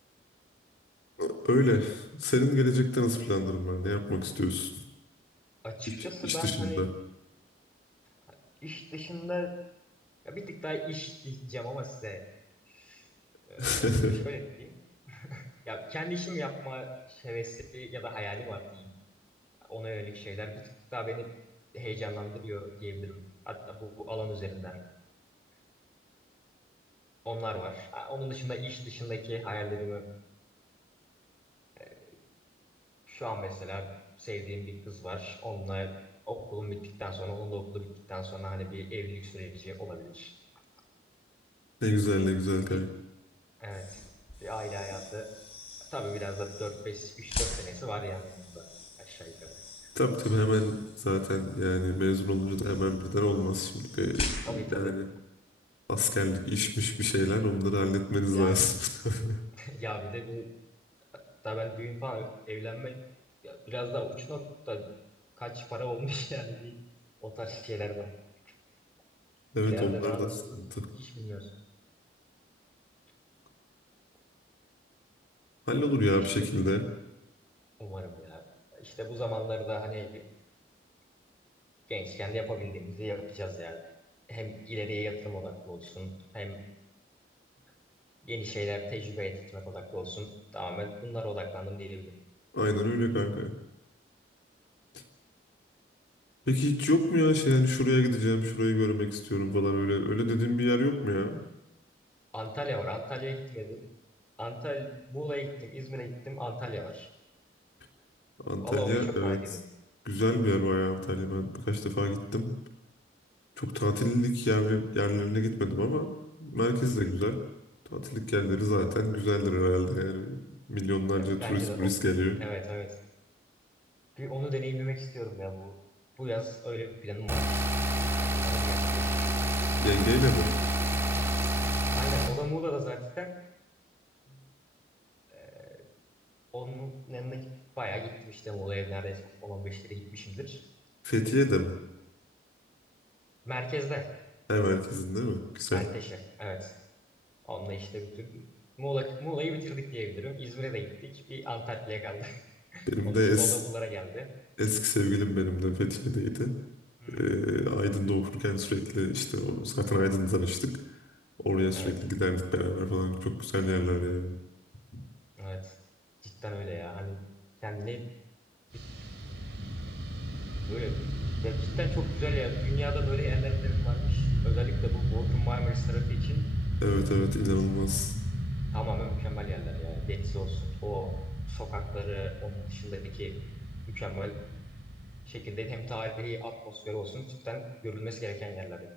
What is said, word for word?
Öyle. Senin gelecekte nasıl planların var? Ne yapmak istiyorsun? İş, Açıkçası iş ben dışında. hani iş dışında ya bir tık daha iş diyeceğim ama size e, şöyle diyeyim. Ya kendi işimi yapma hevesi ya da hayali var diyeyim. Ona yönelik şeyler bir tık daha beni heyecanlandırıyor diyebilirim. Hatta bu, bu alan üzerinden onlar var. Ha, onun dışında iş dışındaki hayallerimi şu an mesela sevdiğim bir kız var. Onunla okulum bittikten sonra, onun da okulu bittikten sonra hani bir evlilik süreci olabilir. Ne güzel ne güzel kanka. Bir, evet, bir aile hayatı. Tabii biraz da dört beş üç dört senesi var yani bunda aşağı yukarı. Tabii tabii hemen zaten yani mezun olunca da hemen birden olmaz şimdi. Tabii Ee, tabii. Yani askerlik, işmiş bir şeyler onları halletmeniz Yani lazım. ya bir de bu hatta ben düğün falan evlenmek ya biraz daha uç nokta kaç para olmuş yani bir o tarz şeyler var. Evet İleride ne onlar da yaparsın sıkıntı. hiç bilmiyorsun. Hallolur ya bir şekilde. Umarım ya. İşte bu zamanlarda hani gençken de yapabildiğimizi yapacağız yani. Hem ileriye yatırım odaklı olsun, hem yeni şeyler tecrübe etmek odaklı olsun. Tamamen bunlara odaklandım diyebilirim. Aynen öyle kanka. Peki hiç yok mu ya şey yani şuraya gideceğim, şurayı görmek istiyorum falan öyle öyle dediğim bir yer yok mu ya? Antalya var. Antalya'ya gitmedim. Antalya, Muğla'ya gittim, İzmir'e gittim, Antalya var. Ama Antalya orayı çok merak evet. ediyorum. Güzel bir yer bayağı Antalya. Ben birkaç defa gittim. Çok tatillik yer, yerlerine gitmedim ama merkez de güzel. Tatillik yerleri zaten güzeldir herhalde yani. Milyonlarca Ya bence de turist turist o. geliyor. Evet, evet. Bir onu deneyimlemek istiyorum ya bu. Bu yaz öyle bir planım var. Onu bir yapayım. Yengeyle mi? Aynen, o da Muğla'da zaten. Onun yanına git- bayağı gittim işte Muğla'ya neredeyse on on beş kere gitmişimdir. Fethiye'de mi? Merkezde. He merkezinde mi? Güzel. Menteşe. Evet. Onunla işte bütün Muğla, Muğla'yı bitirdik diyebilirim. İzmir'e de gittik. Bir Antalya'ya kaldı. Benim de Onun dışında o da es, bunlara geldi. eski sevgilim benim de Fethiye'deydi. Hmm. Ee, Aydın'da okurken sürekli işte o, zaten Aydın'da tanıştık. Oraya sürekli Evet. giderdik beraber falan. Çok güzel yerler yani. Evet. Cidden öyle ya. Hani kendini bir- böyle ya cidden çok güzel ya. Dünyada böyle yerler varmış. Özellikle bu Bodrum Marmaris tarafı için Evet evet inanılmaz. tamamen mükemmel yerler ya. Deniz olsun, o sokakları, onun dışındaki mükemmel şekilde hem tarihi atmosferi olsun cidden görülmesi gereken yerler.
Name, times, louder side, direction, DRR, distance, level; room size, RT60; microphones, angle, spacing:
voice 1, 1.2-4.7 5.9-6.9 13.6-14.2 41.8-42.9 50.0-55.1 55.9-59.4 69.5-70.3 70.5-70.9 75.7-76.8 92.5-93.5 96.5-101.4 108.5-109.4 110.1-112.5 113.6-116.1 116.4-117.4 117.9-120.4 120.7-122.4 129.8-130.5 141.0-141.7 144.5-145.8 152.9-153.5 154.6-156.5 157.1-160.7 161.4-164.3 164.9-165.0 176.8-178.1, left 1 dB, 80° left, 3 dB, 3.6 m, -28 dB
voice 2, 5.6-6.8 8.3-8.4 8.6-9.5 10.2-12.2 12.7-13.0 13.5-13.9 14.1-14.8 15.1-18.9 19.7-20.6 20.9-21.3 21.7-23.2 23.5-24.8 27.2-30.0 31.8-31.9 33.1-33.9 34.2-35.9 36.3-40.3 42.5-42.8 43.6-44.0 44.4-45.3 45.9-48.6 49.0-49.3 50.3-50.4 52.6-52.7 54.4-54.9 58.3-58.7 59.6-60.5 61.1-63.0 63.4-64.9 65.4-66.7 67.2-68.1 69.6-70.6 71.0-71.5 76.2-76.5 77.8-78.4 78.7-80.2 81.9-83.8 84.3-86.6 88.2-92.1 97.5-97.6 102.3-103.8 104.4-107.1 108.6-109.6 116.8-117.1 121.1-121.9 122.4-122.9 124.2-125.8 126.2-127.6 128.3-129.3 131.9-133.3 135.3-135.9 136.5-137.4 137.8-140.6 143.5-144.1 145.7-146.7 147.4-148.4 148.8-152.4 152.7-154.3 157.0-157.3 161.7-162.0 163.7-164.2 165.4-165.7 166.2-167.2 167.6-168.0 168.7-168.8 170.7-171.0 171.4-176.4 178.7-181.1 181.5-183.3 183.9-184.4 185.3-188.9, equal, 10° left, 5 dB, 4.4 m, -37 dB
sound 1, 43.6-54.8, left 2 dB, 35° left, 5.3 m, -42 dB
sound 2, 127.3-132.3, right 1 dB, 15° right, 2.7 m, -28 dB
Fixed-wing aircraft airplane, 168.7-186.2, equal, 80° right, 4.2 m, -32 dB
28.5 x 16.5 x 8.0 m, 0.88 s
head